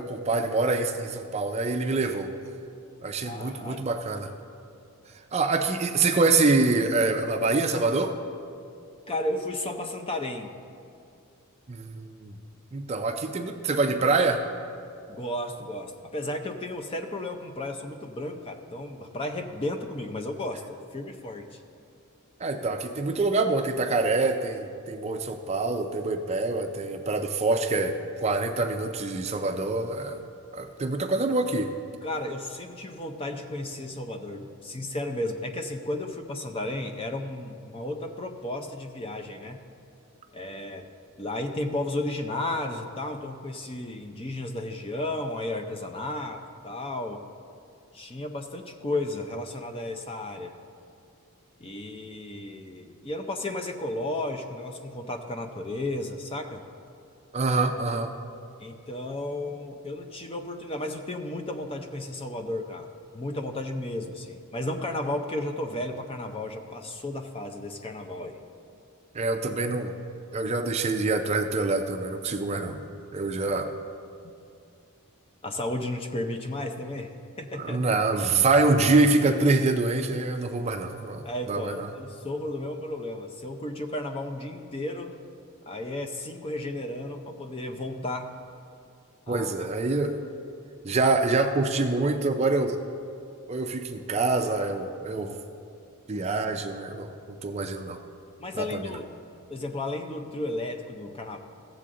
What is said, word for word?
o compadre mora aí em São Paulo, aí ele me levou. Achei muito, muito bacana. Ah, aqui, você conhece é, na Bahia, Salvador? Cara, eu fui só pra Santarém. Então, aqui tem muito. Você gosta de praia? Gosto, gosto. Apesar que eu tenho um sério problema com praia, eu sou muito branco, cara. Então a praia arrebenta comigo, mas eu gosto, firme e forte. Ah, então, aqui tem muito lugar bom. Tem Itacaré, tem, tem Morro de São Paulo, tem Boipeba, tem a Praia do Forte, que é quarenta minutos de Salvador. É, é, tem muita coisa boa aqui. Cara, eu sempre tive vontade de conhecer Salvador, sincero mesmo. É que assim, quando eu fui pra Santarém, era um- uma outra proposta de viagem, né? É, lá aí tem povos originários e tal, então eu conheci indígenas da região, aí artesanato e tal. Tinha bastante coisa relacionada a essa área. E, e era um passeio mais ecológico, um negócio com contato com a natureza, saca? Aham, aham. Então eu não tive a oportunidade, mas eu tenho muita vontade de conhecer Salvador, cara. Muita vontade mesmo, assim. Mas não carnaval, porque eu já tô velho pra carnaval, já passou da fase desse carnaval aí. É, eu também não. Eu já deixei de ir atrás do teu lado também, não consigo mais não. Eu já. A saúde não te permite mais também? Não, vai um dia e fica três dias doente, aí eu não vou mais não. Não É, dá mais então, eu não. sofro do mesmo problema. Se eu curtir o carnaval um dia inteiro, aí é cinco regenerando pra poder voltar Pois é, a. aí eu já, já curti muito, agora eu, ou eu fico em casa, eu, eu viajo, eu não, não tô mais indo não. Mas Dá pra além mim do, não. por exemplo, além do trio elétrico, do carnaval.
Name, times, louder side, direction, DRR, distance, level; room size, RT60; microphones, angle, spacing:
voice 1, 0.0-2.3 3.0-4.3 5.3-8.1 11.7-12.3 12.7-14.4 22.4-30.2 30.5-31.7 57.3-58.1 69.1-69.9 70.3-72.8 73.1-73.7 77.5-81.9 89.3-90.2 90.8-92.8 93.5-95.4 96.1-98.0 98.5-99.0, right 3 dB, 30° right, 5 dB, 0.5 m, -25 dB
voice 2, 3.2-3.8 9.1-10.5 15.1-21.6 32.0-39.6 40.3-40.9 41.2-47.2 47.9-50.6 51.6-56.6 58.6-62.9 63.1-68.4 74.2-74.3 75.4-77.1 77.4-77.8 81.2-85.2 85.7-88.3 89.3-89.7 98.4-99.1 99.5-101.4, left 1 dB, 25° left, 5 dB, 0.5 m, -33 dB
15.0 x 7.7 x 3.7 m, 2.5 s
head